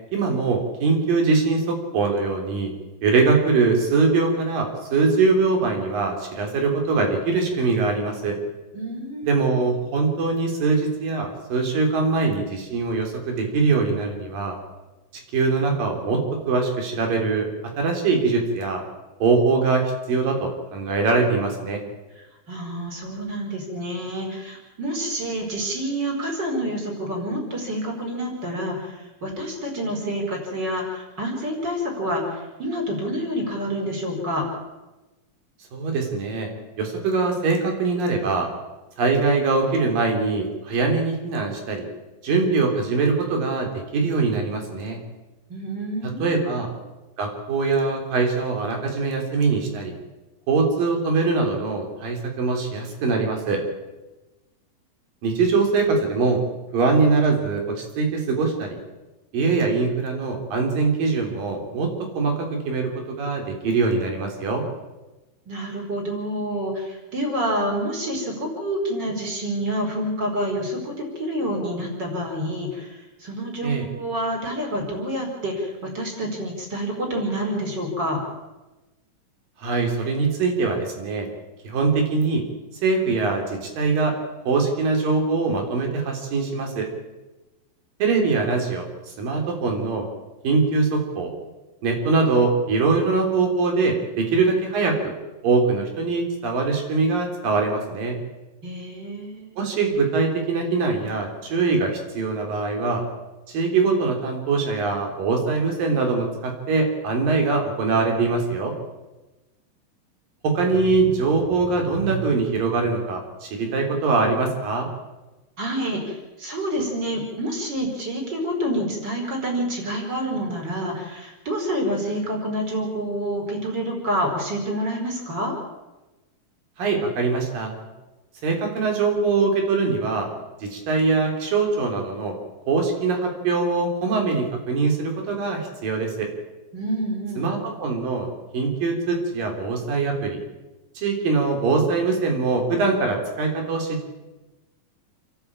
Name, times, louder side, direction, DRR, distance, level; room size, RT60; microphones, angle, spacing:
voice 1, 0.1-2.7 3.0-8.4 9.3-14.6 15.3-17.5 17.8-18.8 19.2-21.8 35.7-36.5 36.8-38.5 39.0-41.9 42.2-45.0 46.2-46.7 47.2-49.9 50.5-53.6 55.2-56.4 56.7-58.8 59.3-61.9 62.2-64.6 73.6-73.9 79.6-81.3 81.6-82.4 82.8-84.2 84.5-86.9 88.0-88.9 89.2-90.1 90.4-91.3 91.8-95.1 95.4-98.2 99.6-103.0 103.5-108.7 110.4-114.9 126.8-127.7 128.4-130.3 130.6-132.4 132.7-136.3 137.4-140.4 141.0-144.1, right 4 dB, 85° right, 2 dB, 5.3 m, -22 dB
voice 2, 8.7-9.5 22.5-34.4 45.5-46.4 65.5-78.2 98.6-99.6 115.6-125.5 136.7-137.6, equal, 30° right, 1 dB, 5.3 m, -28 dB
29.0 x 11.5 x 8.8 m, 1.1 s
omnidirectional pair, 3.9 m